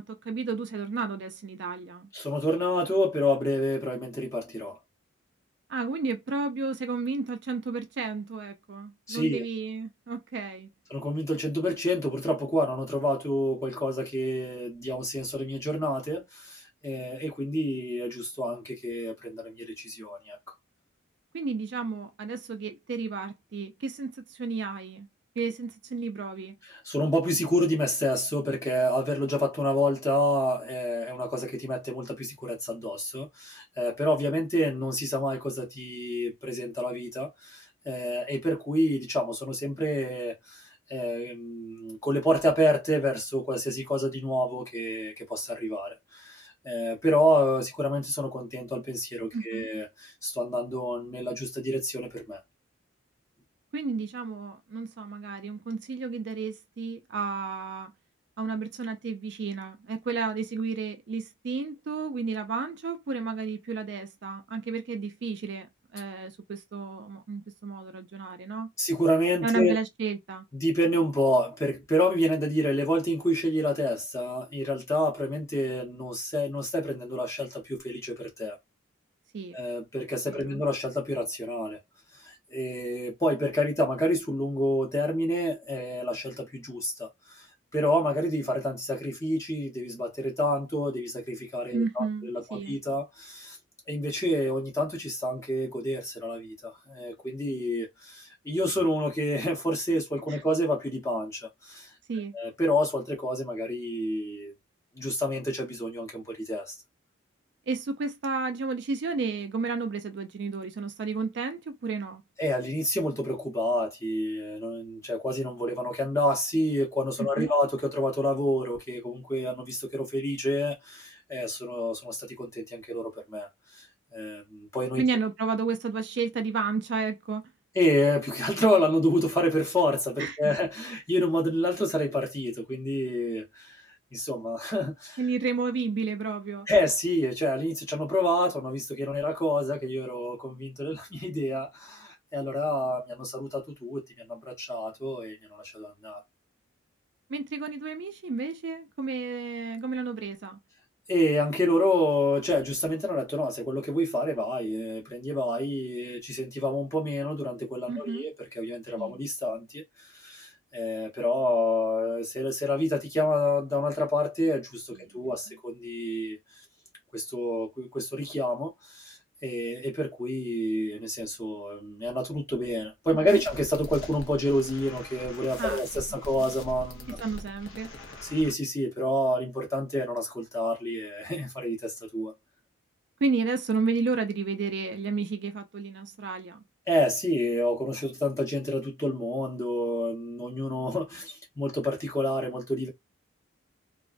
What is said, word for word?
Ho capito, tu sei tornato adesso in Italia. Sono tornato, però a breve probabilmente ripartirò. Ah, quindi è proprio sei convinto al cento per cento, ecco. Non Sì. devi okay. Sono convinto al cento per cento, purtroppo qua non ho trovato qualcosa che dia un senso alle mie giornate, ehm, e quindi è giusto anche che prenda le mie decisioni, ecco. Quindi diciamo, adesso che te riparti, che sensazioni hai? Che sensazioni provi? Sono un po' più sicuro di me stesso, perché averlo già fatto una volta è è una cosa che ti mette molta più sicurezza addosso, ehm, però ovviamente non si sa mai cosa ti presenta la vita, ehm, e per cui diciamo sono sempre, ehm, con le porte aperte verso qualsiasi cosa di nuovo che che possa arrivare. Ehm, però sicuramente sono contento al pensiero Mh-mh. che sto andando nella giusta direzione per me. Quindi diciamo, non so, magari un consiglio che daresti a a una persona a te vicina è quella di seguire l'istinto, quindi la pancia, oppure magari più la testa? Anche perché è difficile, ehm, su questo mo in questo modo ragionare, no, è una bella Sicuramente scelta. dipende un po', per però mi viene da dire le volte in cui scegli la testa, in realtà probabilmente non sei non stai prendendo la scelta più felice per te, Sì. ehm, perché stai prendendo la scelta più razionale. Ehm, poi per carità, magari sul lungo termine è la scelta più giusta, però magari devi fare tanti sacrifici, devi sbattere tanto, devi sacrificare tanto Mh-mh, della tua sì. vita e invece ogni tanto ci sta anche godersela la vita. Ehm, quindi io sono uno che forse su alcune cose va più di pancia, Sì. ehm, però su altre cose magari giustamente c'è bisogno anche un po' di testa. E su questa, diciamo, decisione come l'hanno presa i tuoi genitori? Sono stati contenti oppure no? Eh, all'inizio molto preoccupati, ehm, non cioè quasi non volevano che andassi e quando sono Mh-mh. arrivato, che ho trovato lavoro, che comunque hanno visto che ero felice, eh, sono sono stati contenti anche loro per me. Ehm, poi noi Quindi hanno approvato questa tua scelta di pancia, ecco. eh, più che altro l'hanno dovuto fare per forza, perché io in un modo o nell'altro sarei partito, quindi insomma È l'irremovibile proprio. eh sì, e cioè all'inizio ci hanno provato, hanno visto che non era cosa, che io ero convinto della mia idea e allora mi hanno salutato tutti, mi hanno abbracciato e mi hanno lasciato andare. Mentre con i tuoi amici invece come come l'hanno presa? E anche loro, cioè giustamente hanno detto: "No, se è quello che vuoi fare vai, ehm, prendi e vai." E ci sentivamo un po' meno durante quell'anno Mh-mh. lì, perché ovviamente eravamo Sì. distanti, ehm, però se se la vita ti chiama da un'altra parte è giusto che tu assecondi questo que questo richiamo, e e per cui nel senso, mhmm, è andato tutto bene. Poi magari c'è anche stato qualcuno un po' gelosino che voleva fare Ah, la stessa cosa, ma ci non stanno sempre. sì, sì, sì, però l'importante è non ascoltarli e e fare di testa tua. Quindi adesso non vedi l'ora di rivedere gli amici che hai fatto lì in Australia. Eh sì, ho conosciuto tanta gente da tutto il mondo, mhmm, ognuno molto particolare, molto div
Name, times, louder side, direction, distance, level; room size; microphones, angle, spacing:
voice 1, 0.0-2.1 5.7-10.7 21.3-25.1 25.4-26.5 49.3-49.7 53.7-57.9 58.4-68.7 69.4-70.5 79.3-79.6 80.3-80.6 91.7-92.8 100.3-100.4 102.1-102.3 107.7-112.2 117.2-117.5 125.0-127.5 130.2-130.5 135.2-136.7 147.3-150.6 157.9-158.3 159.0-159.2 164.9-165.3 173.3-173.4 175.6-175.8 177.2-177.9 183.2-186.6, right 4 dB, 55° right, 0.4 m, -32 dB
voice 2, 2.1-4.8 9.1-9.4 10.9-20.4 26.7-52.4 68.8-69.8 70.5-78.6 79.5-81.8 82.2-87.5 87.7-93.6 93.9-101.9 102.3-104.5 105.0-106.8 112.4-123.5 123.8-123.9 124.1-125.0 127.7-133.8 134.1-135.2 136.7-146.2 151.1-166.4 167.1-177.2 178.2-182.3 186.9-192.9, left 1 dB, 15° left, 0.7 m, -28 dB
sound 1, 173.3-178.5, left 1 dB, 75° left, 0.7 m, -43 dB
2.4 x 2.1 x 2.4 m
head